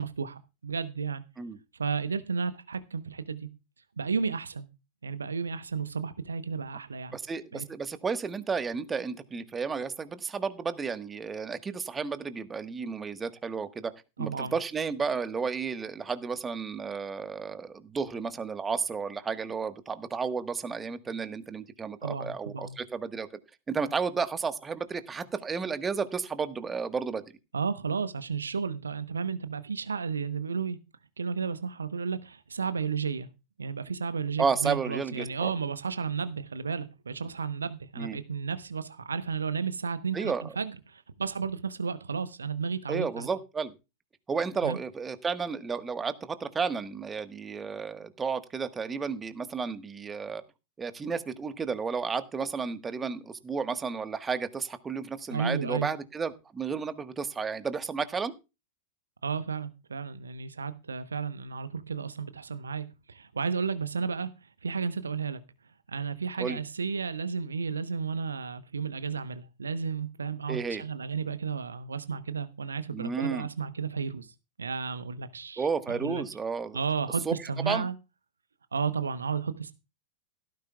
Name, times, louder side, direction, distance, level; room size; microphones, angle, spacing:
voice 1, 0.0-1.2 1.7-3.5 4.0-4.7 5.0-7.2 7.5-7.6 14.2-14.6 22.0-22.8 27.5-30.8 31.2-33.3 33.6-43.3 44.6-44.8 55.3-55.9 59.2-65.4 65.9-76.2 76.7-78.0 78.7-79.7, right 5 dB, 75° right, 0.9 m, -33 dB
voice 2, 7.1-13.9 14.2-23.3 23.7-27.2 34.4-35.5 38.0-38.2 40.1-40.5 42.9-43.7 44.3-50.4 50.8-58.3 66.4-66.6 70.5-70.8 72.9-73.5 75.6-76.8 77.2-77.3 77.7-77.9, right 5 dB, 15° right, 1.4 m, -32 dB
17.0 x 14.0 x 2.4 m
figure-of-eight pair, 90°, 0 cm